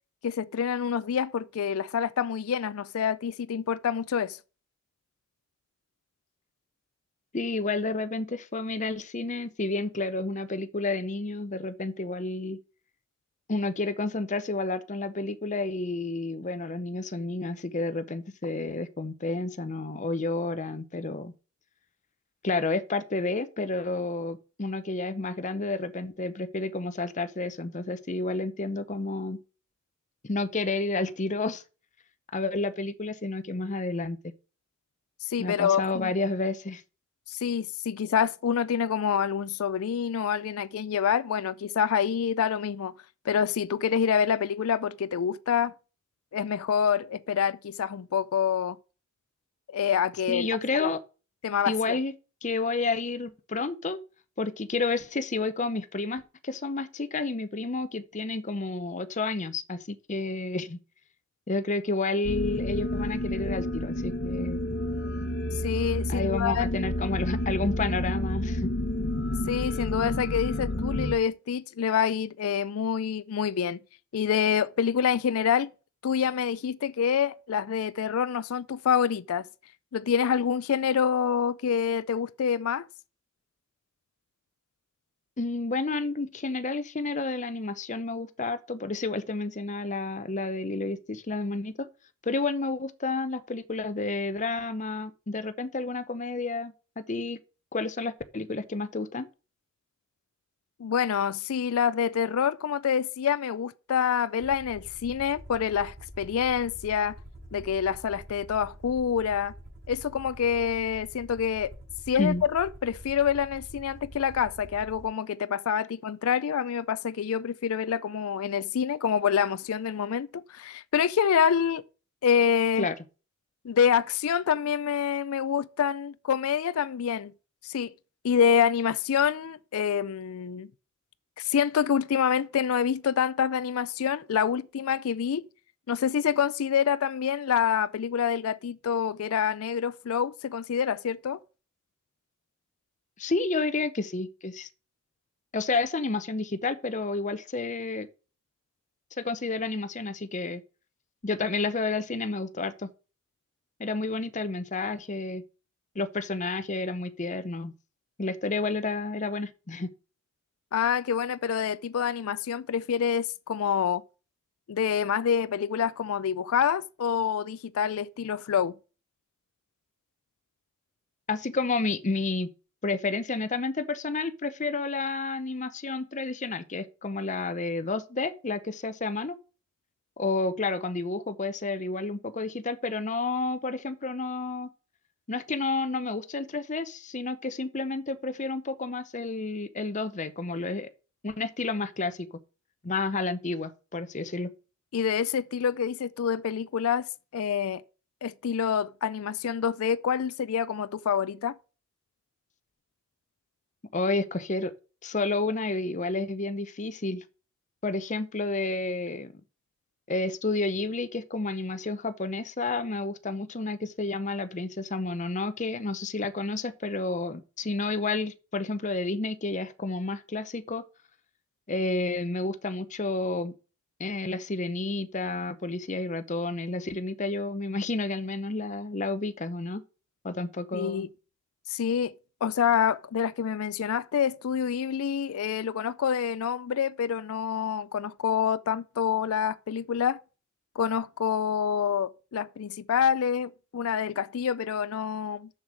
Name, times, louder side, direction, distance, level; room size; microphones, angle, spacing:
voice 1, 0.2-4.4 35.2-36.1 37.3-42.9 43.3-45.8 46.3-48.8 49.7-50.5 50.7-50.9 51.4-52.0 65.6-66.7 69.5-73.8 74.1-75.7 76.0-79.5 79.9-82.8 100.8-107.1 107.5-109.5 109.9-111.7 112.1-121.8 122.2-122.9 123.6-127.3 127.6-127.9 128.2-130.7 131.4-135.4 135.9-141.4 160.7-164.0 164.7-168.7 194.9-197.1 197.3-197.8 198.2-201.6 230.7-231.1 231.7-232.1 232.4-240.2 240.8-245.5, left 8 dB, 85° left, 0.4 m, -26 dB
voice 2, 7.3-12.6 13.5-21.3 22.4-29.4 30.2-31.6 32.3-34.2 35.4-36.8 50.3-51.0 51.7-52.1 52.4-54.0 54.4-60.8 61.5-64.6 66.1-68.7 85.4-91.9 92.3-97.4 97.7-99.3 112.2-112.4 122.8-122.9 143.2-144.7 145.5-148.1 149.2-150.6 151.2-152.9 153.8-155.4 156.0-157.7 158.2-159.9 171.3-172.5 172.8-179.4 180.2-184.7 185.3-190.9 191.2-192.3 192.8-194.5 203.9-204.7 205.0-207.2 207.8-209.3 210.1-220.8 221.7-223.5 224.0-229.8 230.2-231.1, left 3 dB, 35° left, 0.7 m, -30 dB
sound 1, 62.2-71.1, left 1 dB, 50° left, 1.1 m, -30 dB
Aircraft, 104.4-115.0, right 1 dB, 50° right, 3.6 m, -47 dB
7.1 x 6.7 x 7.5 m
head